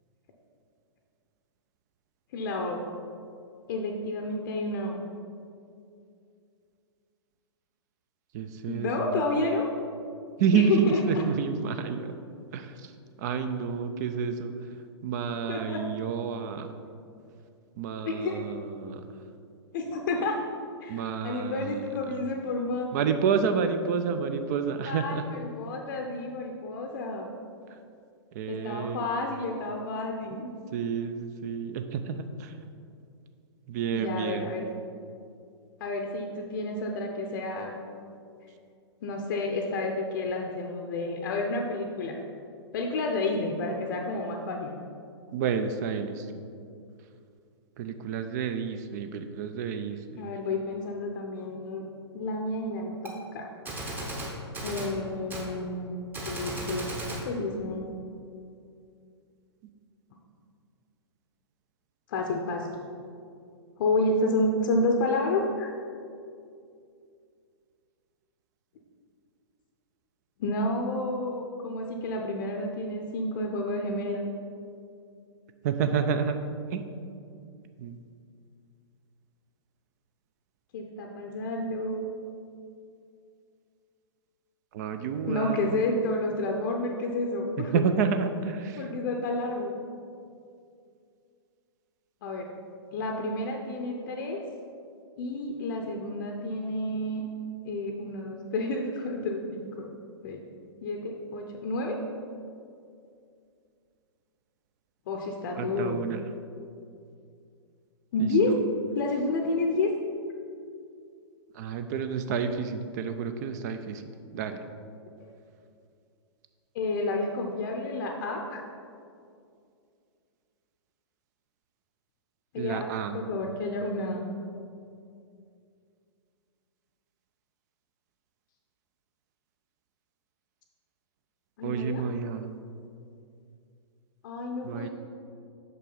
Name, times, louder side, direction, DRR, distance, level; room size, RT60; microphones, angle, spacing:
voice 1, 2.3-2.8 3.7-5.0 8.7-9.7 10.5-11.0 15.5-15.8 18.0-18.4 19.7-20.4 20.8-22.9 24.9-27.3 28.5-30.5 33.9-34.7 35.8-37.8 39.0-42.2 42.7-44.7 50.2-51.8 52.1-53.5 54.6-55.9 56.2-56.9 57.2-57.9 62.1-62.8 63.8-65.7 70.4-74.2 80.7-82.1 85.3-87.8 88.8-89.7 92.2-92.4 92.9-94.4 95.2-97.2 97.6-99.9 100.2-100.4 100.8-102.0 105.1-106.0 108.1-108.5 109.0-109.9 116.7-118.6 122.5-122.9 123.1-124.2 131.6-132.0 134.2-134.9, left 2 dB, 45° left, 2 dB, 0.6 m, -30 dB
voice 2, 8.3-9.1 10.4-12.2 12.5-12.9 13.2-14.5 15.0-16.7 17.8-19.1 20.9-22.1 22.9-25.3 28.3-29.1 30.3-30.4 30.7-32.5 33.7-34.5 45.3-46.3 47.8-50.3 75.6-76.4 76.7-76.8 77.8-78.0 84.7-85.8 87.6-88.8 105.6-106.2 108.2-108.3 111.5-114.0 114.3-114.6 122.6-123.2 131.6-132.5 134.6-134.9, right 6 dB, 40° right, 8 dB, 0.4 m, -29 dB
Gunshot gunfire, 53.1-53.2 53.7-55.0 55.3-55.5 56.1-57.3, right 1 dB, 10° right, 0.9 m, -35 dB
6.1 x 5.4 x 3.9 m, 2.4 s
figure-of-eight pair, 110°, 14 cm